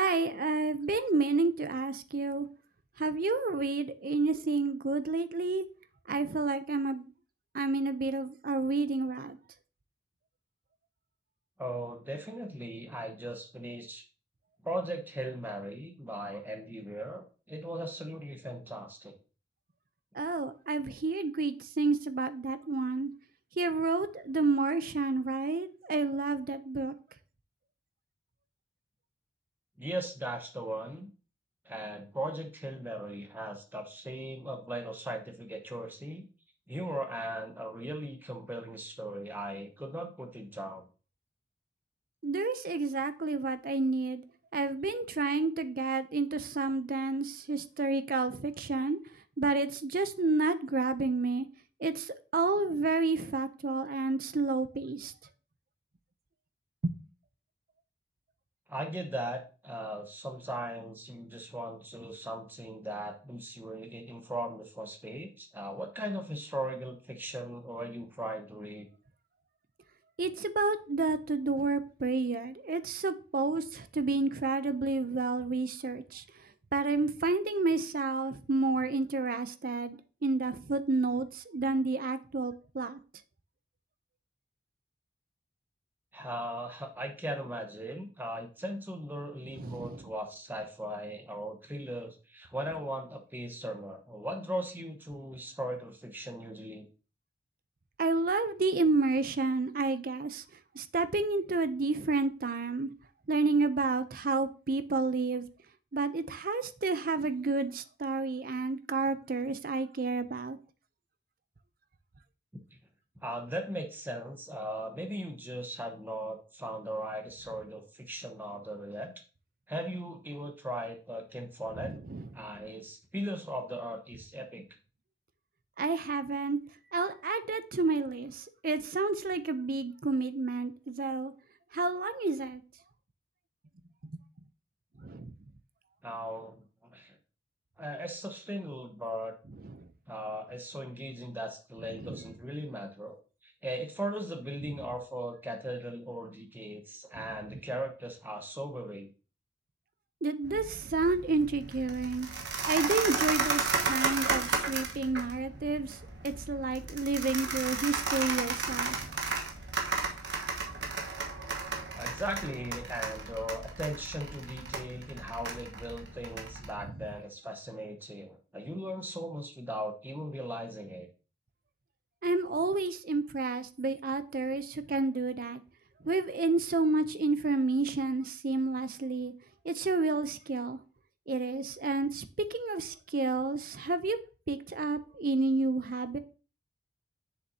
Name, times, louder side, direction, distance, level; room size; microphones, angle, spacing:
voice 1, 0.0-2.5 3.0-5.7 6.1-7.1 7.5-9.4 20.1-23.1 23.6-26.9 42.2-44.2 44.5-49.0 49.4-51.5 51.8-55.1 56.8-57.0 70.2-76.2 76.7-83.0 89.5-90.0 98.0-100.4 100.7-102.9 103.3-105.5 105.9-110.6 121.8-122.2 125.8-126.6 126.9-131.3 131.7-132.6 134.0-134.2 135.0-135.3 139.6-139.9 141.9-142.2 147.2-147.3 150.2-152.3 152.6-156.0 156.2-159.1 172.2-175.6 176.0-179.3 179.6-180.8 181.3-182.2 182.5-184.2 184.5-186.2, right 3 dB, 50° right, 0.6 m, -30 dB
voice 2, 11.6-14.0 14.6-19.2 29.8-31.1 31.6-36.3 36.7-40.9 58.7-68.9 86.1-96.9 113.2-119.1 119.7-121.9 122.3-124.6 136.0-136.6 136.9-137.1 137.8-139.3 140.1-143.2 143.4-149.1 162.0-171.1, right 1 dB, 10° right, 1.1 m, -38 dB
sound 1, 150.4-166.7, right 4 dB, 80° right, 1.3 m, -34 dB
7.7 x 6.7 x 2.8 m
head